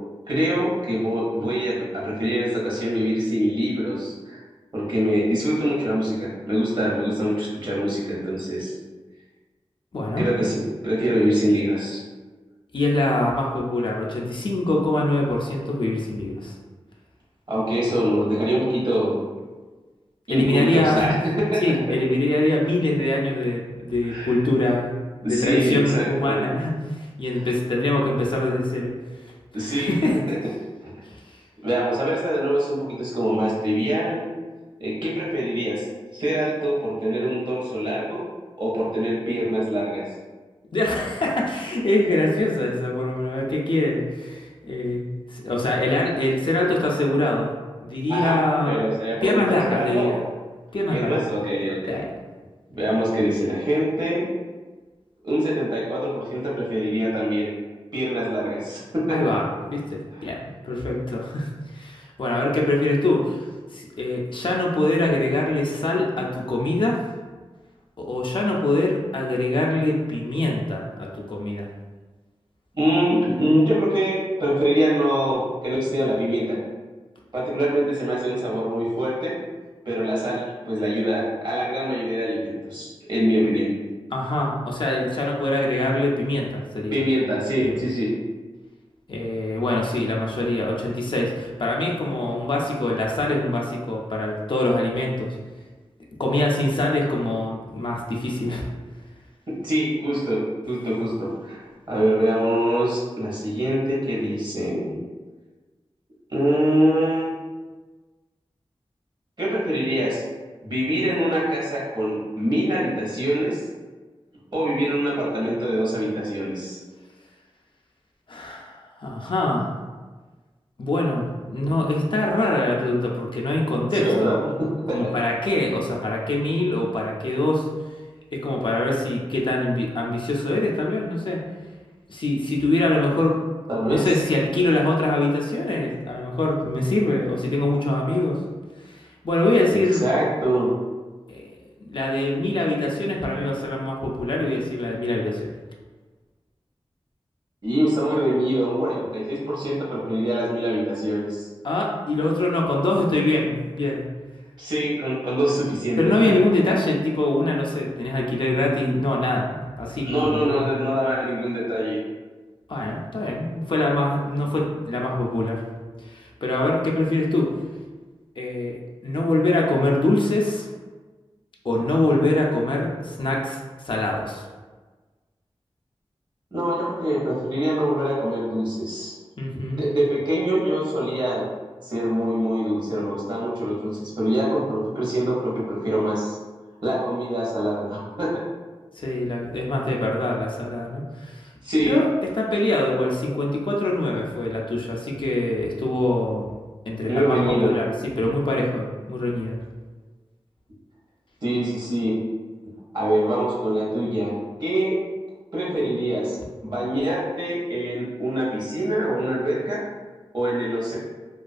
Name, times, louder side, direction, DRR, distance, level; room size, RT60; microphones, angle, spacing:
voice 1, 0.3-4.4 4.7-8.8 10.2-12.0 17.5-19.2 20.3-21.1 21.5-21.6 24.0-24.4 25.2-26.4 29.5-29.9 30.3-30.4 30.8-30.9 31.6-34.2 34.8-35.9 36.1-38.2 38.6-40.0 48.1-48.4 48.7-50.2 50.9-52.0 52.7-54.3 55.2-57.5 57.9-59.2 60.1-60.2 72.8-76.6 77.3-79.3 79.9-83.7 86.9-88.1 99.6-100.4 100.7-105.0 106.3-107.3 109.4-110.3 110.6-113.6 114.5-116.8 123.9-125.2 133.7-134.1 139.7-140.7 147.6-151.5 154.6-156.2 160.0-162.0 176.5-179.2 179.7-181.4 181.8-186.4 186.8-188.3 191.6-191.9 197.0-197.7 201.4-202.2 202.6-204.3 204.6-205.0 205.5-206.4 206.6-209.8 210.3-210.9, equal, 45° right, -6 dB, 0.8 m, -24 dB
voice 2, 9.9-10.3 12.7-16.5 20.3-21.1 21.6-25.0 25.3-28.9 29.6-30.2 40.7-47.5 47.8-48.7 49.2-50.2 50.7-51.3 51.9-52.0 59.1-60.4 60.6-61.5 61.7-63.5 63.7-67.0 68.0-71.7 84.1-87.0 87.6-87.7 89.1-95.4 96.2-98.7 118.3-119.7 120.8-124.3 124.9-127.7 128.3-131.4 132.1-133.4 133.9-138.4 138.8-140.0 141.3-141.5 141.8-145.5 151.6-154.1 156.0-160.7 162.7-165.6 166.0-167.5 168.4-170.7 171.6-174.4 179.4-179.8 189.0-191.5 191.9-196.5 196.9-197.9 198.2-199.6, left 2 dB, 50° left, -1 dB, 0.4 m, -24 dB
2.3 x 2.3 x 2.4 m, 1.3 s
wide cardioid pair, 65°, 11 cm